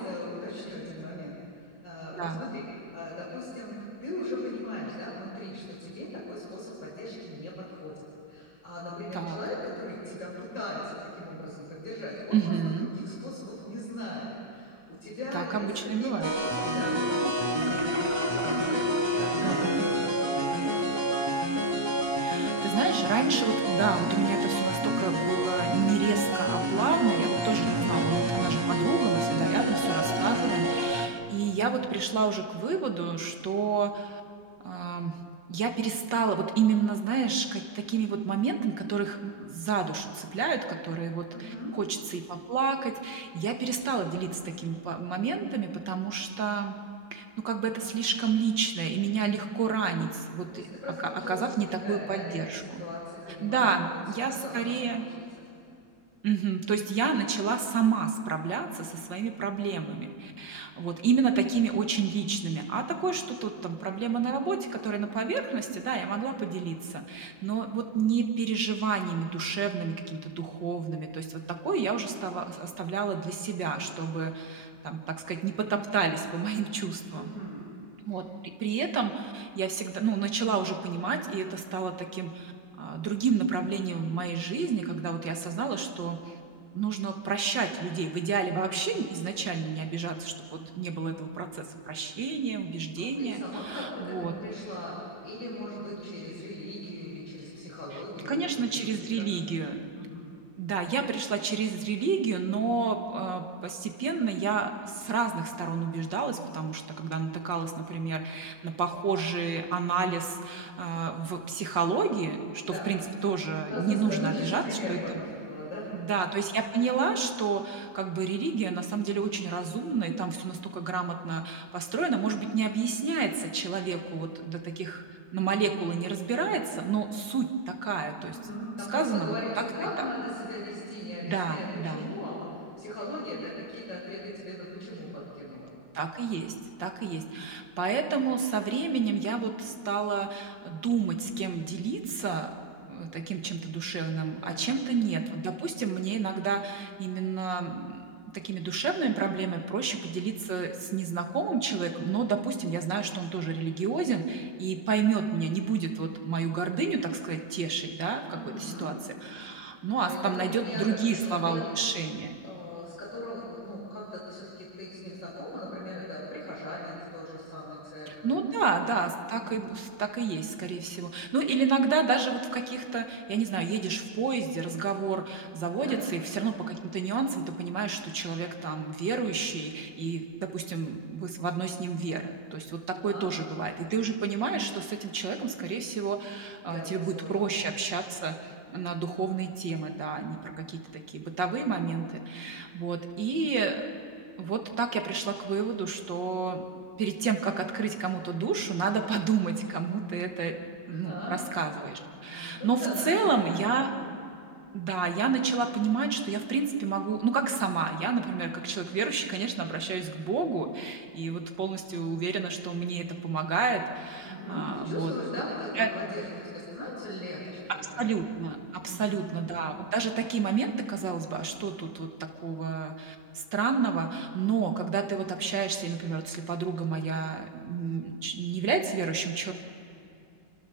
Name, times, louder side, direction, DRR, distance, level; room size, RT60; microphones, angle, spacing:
voice 1, 0.0-16.1 16.4-19.9 20.2-21.0 29.7-30.1 41.3-41.7 47.6-47.9 50.5-52.4 52.6-53.7 54.1-55.0 77.1-77.6 78.1-78.2 93.0-98.3 98.8-99.3 100.0-100.3 110.5-110.8 112.7-112.9 113.7-115.9 125.6-125.7 128.3-135.7 137.0-137.4 144.3-144.8 158.3-158.9 160.0-161.6 162.4-168.4 169.3-169.6 175.7-176.0 182.9-183.3 186.6-187.4 200.9-201.4 202.3-203.8 214.2-217.6 217.9-218.1 218.8-219.3, left 1 dB, 80° left, -6 dB, 6.0 m, -38 dB
voice 2, 12.3-12.9 15.3-16.3 19.4-19.8 22.1-34.2 34.6-35.1 35.5-46.7 47.1-50.6 51.3-52.8 53.3-55.1 56.2-77.3 78.1-78.2 78.6-82.5 82.8-86.2 86.7-94.3 97.9-98.0 98.3-99.9 100.6-114.6 114.9-115.2 115.9-125.0 125.3-128.4 128.9-129.4 131.2-132.1 135.9-136.5 136.8-142.5 142.9-148.0 148.3-158.9 159.2-162.3 168.1-193.8 194.4-196.7 197.0-200.5 200.9-203.9 204.7-215.1 215.7-215.9 218.0-229.5, right 6 dB, 75° right, 5 dB, 2.2 m, -30 dB
sound 1, 16.2-31.1, right 1 dB, 15° right, 1.5 m, -28 dB
27.0 x 25.0 x 7.0 m, 2.7 s
omnidirectional pair, 2.0 m